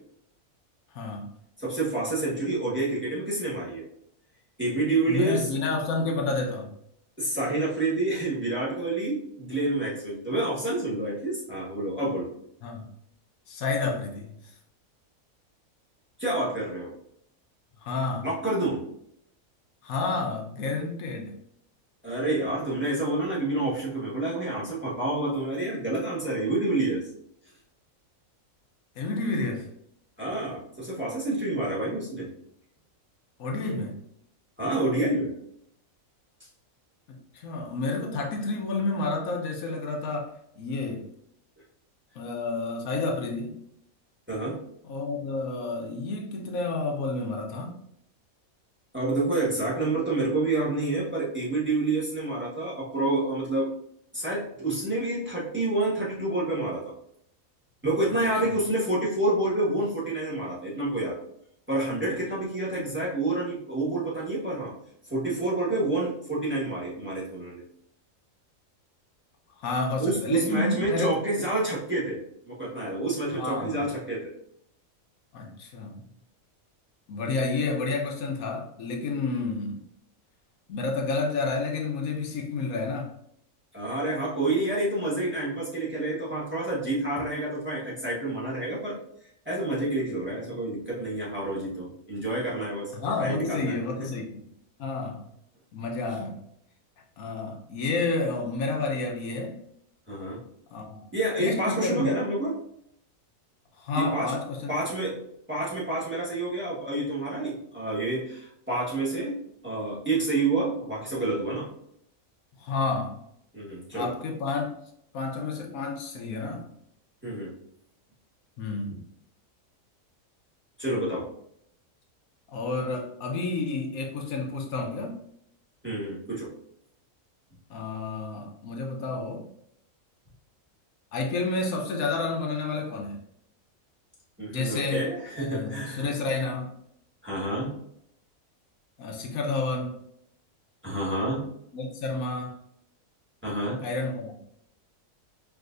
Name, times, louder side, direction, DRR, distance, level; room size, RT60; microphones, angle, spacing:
voice 1, 0.9-1.3 5.1-6.7 12.6-12.9 13.5-14.4 17.8-18.3 19.8-21.3 29.0-29.7 33.4-34.0 37.1-41.1 42.1-43.6 44.8-47.8 69.6-71.1 73.3-73.8 75.3-76.0 77.1-79.8 80.7-83.1 92.9-94.4 94.8-95.2 95.7-96.4 97.2-99.6 100.7-101.1 101.4-102.2 103.8-104.7 112.6-113.2 113.9-114.8 115.1-116.7 118.6-119.0 122.5-125.2 127.7-129.5 131.1-133.2 134.5-135.1 135.4-136.7 139.0-140.0 141.7-142.6 143.8-144.4, left 3 dB, 80° left, 2 dB, 1.2 m, -30 dB
voice 2, 1.6-3.8 4.6-5.5 7.2-12.3 16.2-16.9 18.2-18.8 22.0-27.0 30.2-32.3 34.6-35.3 44.3-44.6 48.9-53.7 54.1-56.9 57.8-61.2 61.7-64.7 65.1-67.6 70.0-72.2 72.5-74.3 83.7-89.0 89.4-93.8 100.1-100.4 101.1-102.5 103.9-104.3 104.7-105.2 105.5-109.4 109.6-111.7 113.5-114.1 117.2-117.5 120.8-121.3 125.8-126.5 134.4-136.2 137.2-137.7 140.8-141.5 143.4-143.8, right 2 dB, 10° right, -7 dB, 1.4 m, -28 dB
4.7 x 3.2 x 2.5 m, 0.72 s
omnidirectional pair, 1.5 m